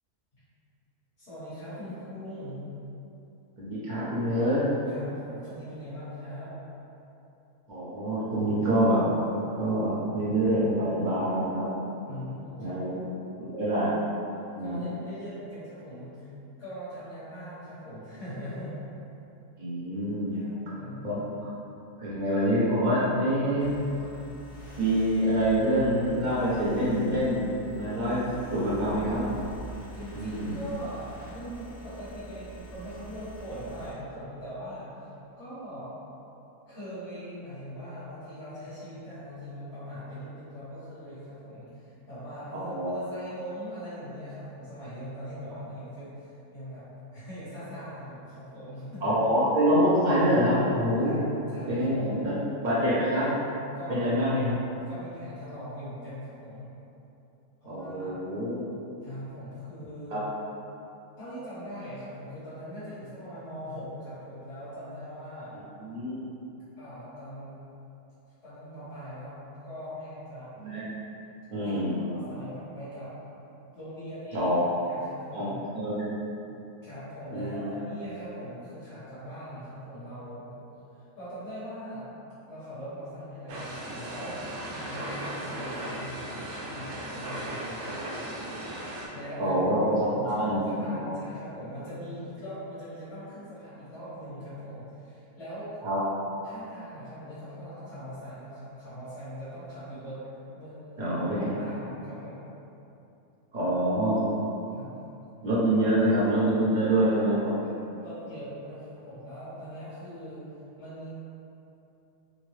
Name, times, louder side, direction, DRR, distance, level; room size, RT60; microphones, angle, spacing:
voice 1, 1.2-2.6 4.9-6.5 12.0-12.8 14.6-16.3 16.6-18.7 20.3-21.1 29.9-35.1 35.4-35.9 36.7-46.8 47.1-49.1 51.0-51.2 51.5-52.3 53.7-54.0 54.9-56.7 57.6-58.1 59.0-60.2 61.2-65.5 66.8-67.6 68.4-70.5 71.6-71.8 72.1-73.1 73.7-74.5 74.8-75.6 76.8-80.5 80.9-82.1 82.5-88.5 88.8-89.6 90.0-95.7 96.4-100.2 100.5-102.4 104.7-105.2 105.7-106.0 107.6-107.7 108.0-110.4 110.8-111.1, equal, 55° left, -16 dB, 1.6 m, -41 dB
voice 2, 3.6-4.6 7.7-9.0 9.5-11.7 12.6-13.1 13.4-13.9 14.5-14.8 19.6-20.3 21.0-21.5 22.0-23.7 24.8-27.5 27.7-28.2 28.5-29.3 30.1-30.6 42.5-42.9 49.0-51.2 51.7-52.3 52.6-53.3 53.9-54.6 57.7-58.6 60.1-60.2 65.8-66.3 70.6-70.8 71.5-72.0 74.3-74.6 75.3-76.1 77.3-77.7 89.4-90.6 91.0-91.2 95.8-96.0 101.0-101.4 103.5-104.3 105.4-107.5, equal, 40° right, -9 dB, 0.9 m, -26 dB
sound 1, 23.6-33.9, right 1 dB, 35° left, 1.0 m, -45 dB
sound 2, 83.5-89.1, right 1 dB, 65° right, 0.8 m, -37 dB
3.7 x 2.1 x 3.1 m, 2.8 s
omnidirectional pair, 1.5 m